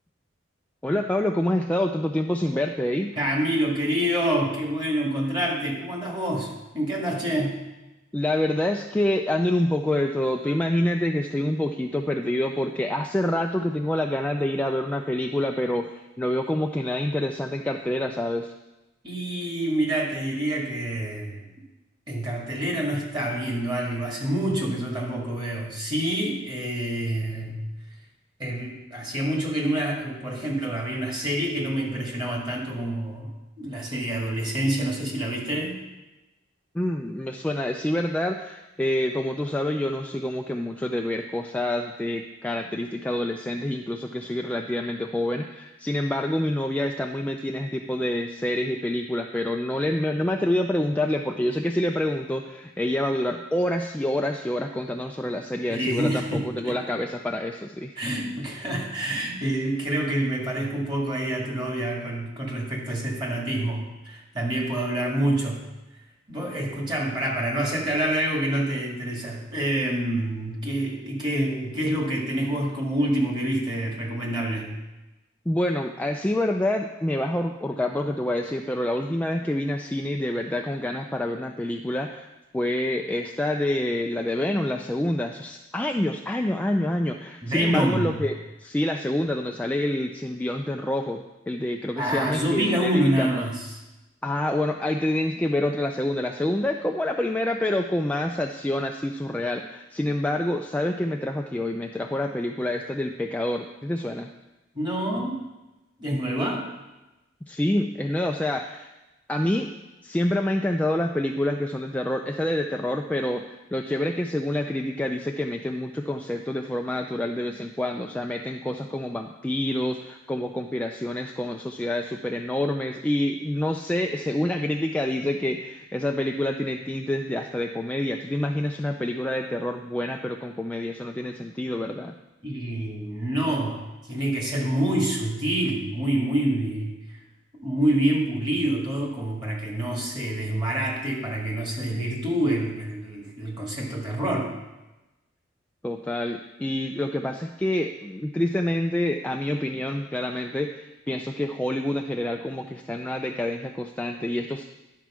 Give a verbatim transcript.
Hola Pablo, ¿cómo has estado? Tanto tiempo sin verte ahí. Camilo, querido, qué bueno encontrarte. ¿Cómo andás vos? ¿En qué andás, che? La verdad es que ando en un poco de todo. Tú imagínate que estoy un poquito perdido porque hace rato que tengo las ganas de ir a ver una película, pero no veo como que nada interesante en cartelera, ¿sabes? Y mira, te diría que en cartelera no está viendo algo. Hace mucho que yo tampoco veo. Sí, eh, eh, hacía mucho que en una, por ejemplo, había una serie que no me impresionaba tanto como la serie de Adolescencia. No sé si la viste. Mm, me suena, sí, ¿verdad? Eh, como tú sabes, yo no soy como que mucho de ver cosas de características adolescentes, incluso que soy relativamente joven. Sin embargo, mi novia está muy metida en ese tipo de series y películas, pero no, le, me- no me he atrevido a preguntarle, porque yo sé que si le pregunto, ella va a durar horas y horas y horas contándonos sobre la serie, así, ¿verdad? Tampoco tengo la cabeza para eso, sí. Eh, creo que me parezco un poco ahí a tu novia con, con respecto a ese fanatismo. También puedo hablar mucho. Vos, escuchame, pará, para no hacerte hablar de algo que no te interesa. Eh, ¿qué, qué- qué es lo que tenés vos como último que viste recomendable? Bueno, así verdad me vas a ahor- ahorcar por lo que te voy a decir, pero la última vez que vine al cine de verdad con ganas para ver una película fue esta de la de Venom, la segunda, eso es años, años, años, años. Sin Venom. embargo, lo que sí, la segunda, donde sale el simbionte en rojo, el de creo que se Ah, llama yo vi la uno nada Ingenética. más. Ah, bueno, ahí te tienes que ver otra, la segunda. La segunda es como la primera, pero con más acción así surreal. Sin embargo, ¿sabes qué me trajo aquí hoy? Me trajo la película esta del Pecador. ¿Sí te suena? No, ¿es nueva? Sí, es nuevo. O sea, a mí siempre me han encantado las películas que son de terror. Esta de, de terror, pero lo chévere es que según la crítica dice que meten muchos conceptos de forma natural de vez en cuando. O sea, meten cosas como vampiros, como conspiraciones con sociedades súper enormes. Y no sé, según la crítica dice que esa película tiene tintes de hasta de comedia. ¿Tú te imaginas una película de terror buena pero con comedia? Eso no tiene sentido, ¿verdad? Y no, tiene que ser muy sutil, muy, muy, muy bien pulido todo como para que no se desbarate, para que no se desvirtúe el, el- el concepto terror. Total. Y lo que pasa es que, tristemente, a mi opinión, claramente, pienso que Hollywood en general como que está en una decadencia constante y estos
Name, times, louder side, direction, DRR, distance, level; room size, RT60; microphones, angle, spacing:
voice 1, 0.8-3.1 8.1-18.5 36.7-57.9 75.5-82.3 82.5-88.3 88.6-93.4 94.2-104.3 107.5-108.9 109.3-109.7 110.0-132.1 145.8-154.7, left 1 dB, 5° left, 2 dB, 0.3 m, -27 dB
voice 2, 3.2-7.6 19.0-21.5 22.1-27.6 28.4-33.3 33.6-35.8 55.7-56.8 58.0-65.6 66.3-74.7 87.4-88.1 92.0-93.7 104.7-105.4 106.0-106.6 132.4-133.8 134.1-136.9 137.6-144.5, right 1 dB, 25° right, -2 dB, 2.0 m, -27 dB
10.5 x 4.6 x 6.1 m, 1.0 s
head